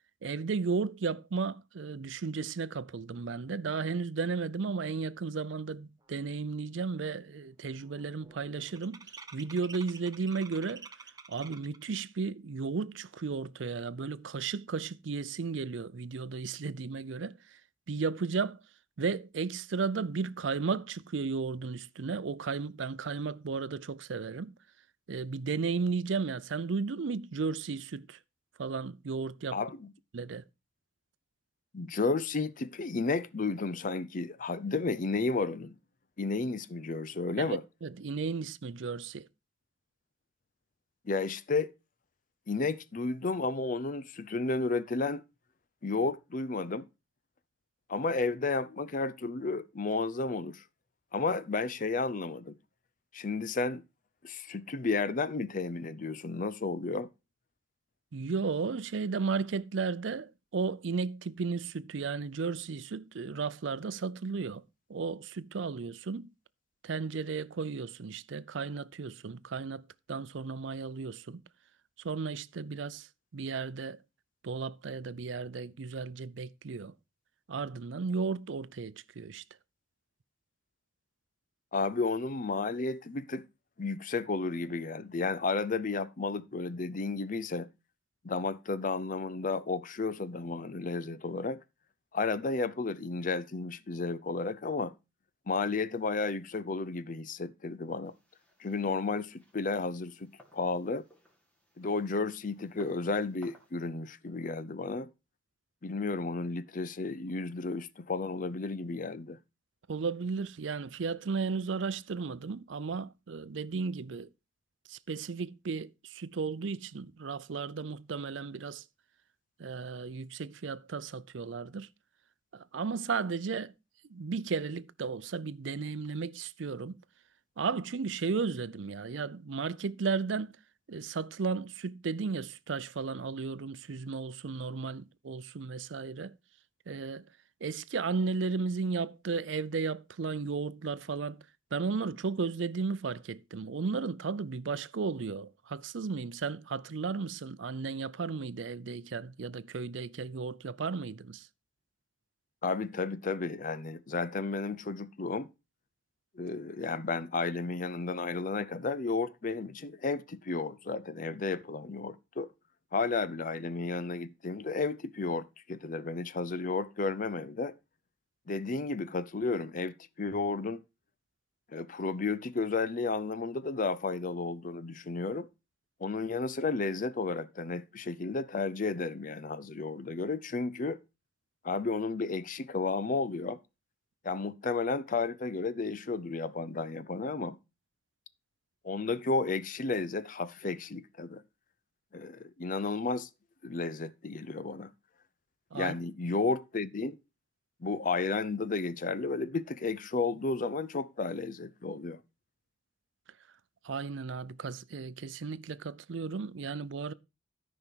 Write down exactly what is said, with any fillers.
Evde yoğurt yapma e, düşüncesine kapıldım ben de. Daha henüz denemedim ama en yakın zamanda deneyimleyeceğim ve e, tecrübelerimi paylaşırım. Videoda izlediğime göre abi müthiş bir yoğurt çıkıyor ortaya ya. Böyle kaşık kaşık yiyesin geliyor videoda izlediğime göre. Bir yapacağım ve ekstra da bir kaymak çıkıyor yoğurdun üstüne. O kay ben kaymak bu arada çok severim. E, bir deneyimleyeceğim ya. Sen duydun mu hiç Jersey süt falan yoğurt yapma Abi usulleri? Jersey tipi inek duydum sanki. Ha, değil mi? İneği var onun. İneğin ismi Jersey öyle mi? Evet, evet, ineğin ismi Jersey. Ya işte inek duydum ama onun sütünden üretilen yoğurt duymadım. Ama evde yapmak her türlü muazzam olur. Ama ben şeyi anlamadım. Şimdi sen sütü bir yerden mi temin ediyorsun? Nasıl oluyor? Yo, şeyde marketlerde o inek tipinin sütü yani Jersey süt e, raflarda satılıyor. O sütü alıyorsun, tencereye koyuyorsun işte, kaynatıyorsun. Kaynattıktan sonra mayalıyorsun. Sonra işte biraz bir yerde dolapta ya da bir yerde güzelce bekliyor. Ardından yoğurt ortaya çıkıyor işte. Abi onun maliyeti bir tık yüksek olur gibi geldi. Yani arada bir yapmalık böyle dediğin gibiyse damak tadı anlamında okşuyorsa damağını lezzet olarak arada yapılır inceltilmiş bir zevk olarak ama maliyeti bayağı yüksek olur gibi hissettirdi bana. Çünkü normal süt bile hazır süt pahalı. Bir de o Jersey tipi özel bir ürünmüş gibi geldi bana. Bilmiyorum onun litresi yüz lira üstü falan olabilir gibi geldi. Olabilir. Yani fiyatını henüz araştırmadım ama e, dediğin gibi spesifik bir süt olduğu için raflarda muhtemelen biraz e, yüksek fiyatta satıyorlardır. Ama sadece bir kerelik de olsa bir deneyimlemek istiyorum. Abi çünkü şeyi özledim ya. Ya marketlerden e, satılan süt dedin ya sütaş falan alıyorum. Süzme olsun, normal olsun vesaire. E, Eski annelerimizin yaptığı evde yapılan yoğurtlar falan ben onları çok özlediğimi fark ettim. Onların tadı bir başka oluyor. Haksız mıyım? Sen hatırlar mısın? Annen yapar mıydı evdeyken ya da köydeyken yoğurt yapar mıydınız? Abi tabii tabii yani zaten benim çocukluğum e, yani ben ailemin yanından ayrılana kadar yoğurt benim için ev tipi yoğurt zaten evde yapılan yoğurttu. Hala bile ailemin yanına gittiğimde ev tipi yoğurt tüketilir. Ben hiç hazır yoğurt görmem evde. Dediğin gibi katılıyorum. Ev tipi yoğurdun e, probiyotik özelliği anlamında da daha faydalı olduğunu düşünüyorum. Onun yanı sıra lezzet olarak da net bir şekilde tercih ederim yani hazır yoğurda göre. Çünkü abi onun bir ekşi kıvamı oluyor. Ya muhtemelen tarife göre değişiyordur yapandan yapana ama ondaki o ekşi lezzet hafif ekşilik tabii. Ee, inanılmaz lezzetli geliyor bana. Aynen. Yani yoğurt dediğin bu ayranda da geçerli. Böyle bir tık ekşi olduğu zaman çok daha lezzetli oluyor. Aynen abi kas- e, kesinlikle katılıyorum. Yani bu arada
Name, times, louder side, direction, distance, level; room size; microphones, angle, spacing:
voice 1, 0.2-9.1 9.3-10.9 11.3-17.6 17.9-18.6 19.0-24.5 25.1-28.2 28.6-29.6 30.1-30.4 37.4-39.3 58.1-64.6 64.9-66.3 66.8-71.4 72.0-73.1 73.3-74.0 74.4-76.9 77.5-79.4 109.9-114.3 114.9-118.8 119.6-121.9 122.5-123.7 124.1-126.9 127.6-130.6 130.9-136.3 136.9-137.3 137.6-141.4 141.7-151.5 195.7-195.9 203.8-207.1, right 5 dB, 85° right, 0.5 m, -34 dB
sound 1, 6.6-7.0 7.3-11.9, right 5 dB, 20° right, 0.7 m, -49 dB
voice 2, 29.5-29.9 31.7-35.8 36.2-37.6 41.1-41.7 42.5-45.2 45.8-46.8 47.9-50.6 51.1-52.5 53.1-53.8 54.2-57.1 81.7-83.5 83.8-87.7 88.2-91.6 92.1-94.9 95.5-98.1 98.6-101.1 101.8-105.1 105.8-109.4 152.6-155.5 156.4-162.5 162.9-167.8 168.5-170.8 171.7-175.5 176.0-181.0 181.6-183.6 184.2-187.6 188.8-191.4 192.1-193.3 193.6-194.9 195.7-197.2 197.8-202.2, left 3 dB, 45° left, 0.6 m, -32 dB
sound 2, 98.0-103.7, left 1 dB, 10° left, 2.2 m, -61 dB
13.5 x 5.4 x 4.5 m
head